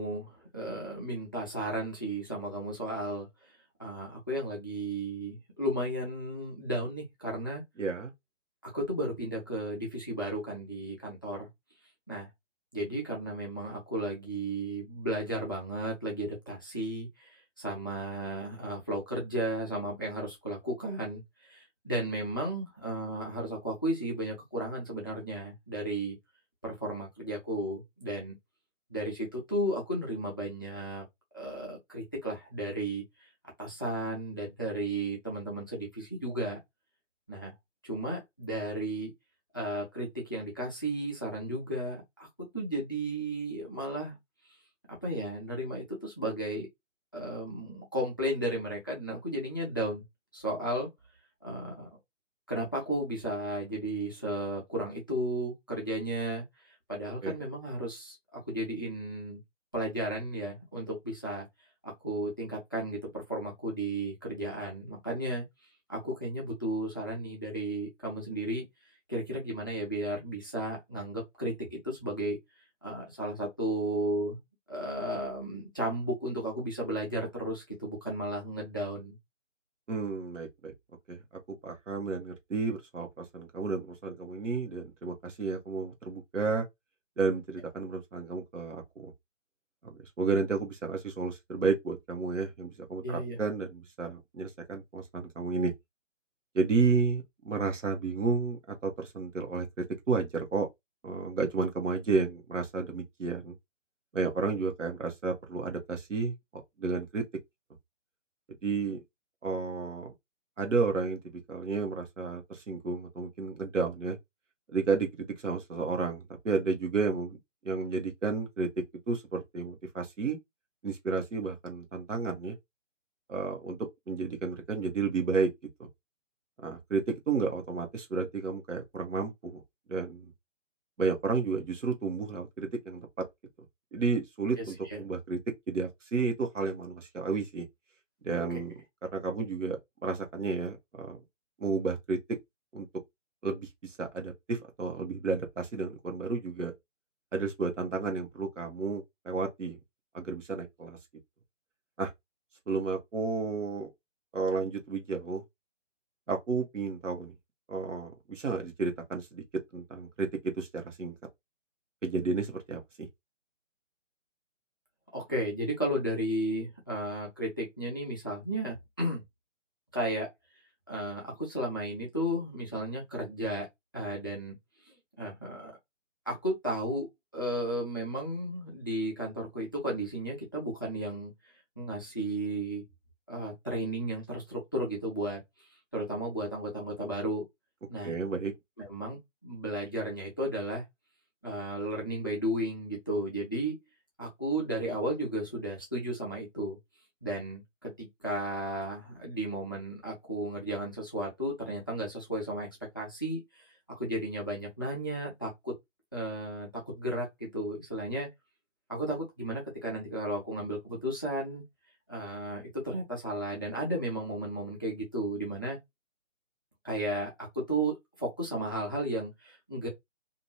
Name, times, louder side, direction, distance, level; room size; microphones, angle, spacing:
voice 1, 0.0-3.5 3.8-7.6 8.6-11.5 12.1-12.3 12.7-26.2 26.6-28.4 28.9-31.0 31.3-33.3 33.6-36.6 37.3-37.5 37.8-39.1 39.5-44.2 44.9-46.7 47.1-50.0 50.3-50.9 51.4-51.9 52.5-56.4 56.9-59.4 59.7-61.5 61.8-65.4 65.9-68.6 69.1-72.4 72.8-74.4 74.7-79.2 93.0-93.4 134.6-135.0 138.5-138.6 165.1-169.2 169.9-170.3 170.9-173.7 173.9-174.6 174.9-175.7 176.3-177.1 177.3-181.3 181.8-182.8 183.3-185.7 185.9-187.4 187.9-188.2 188.8-190.8 191.4-193.8 194.2-196.8 197.2-202.7 202.9-205.7 206.1-208.3 208.9-211.6 212.1-215.8 216.8-219.9, right 1 dB, 20° left, 0.5 m, -34 dB
voice 2, 7.8-8.1 57.2-57.3 79.9-80.7 81.1-81.2 81.5-86.7 87.2-89.1 89.8-95.7 96.5-100.7 101.0-103.5 104.1-106.3 106.8-107.2 108.6-109.0 109.4-110.1 110.6-114.2 114.7-117.4 117.6-118.7 119.1-120.4 120.8-122.6 123.3-123.8 124.1-125.5 125.8-125.9 126.6-129.6 129.9-130.3 131.0-133.2 133.9-135.4 135.7-137.6 138.2-138.7 139.1-141.2 141.6-142.2 142.7-142.9 143.4-146.7 147.3-149.8 150.1-151.0 152.0-152.1 152.7-153.9 154.3-155.4 156.3-157.3 157.7-159.4 159.7-161.1 162.0-163.1 188.0-188.5, right 4 dB, 70° right, 1.1 m, -32 dB
2.8 x 2.5 x 3.0 m
figure-of-eight pair, 150°, 38 cm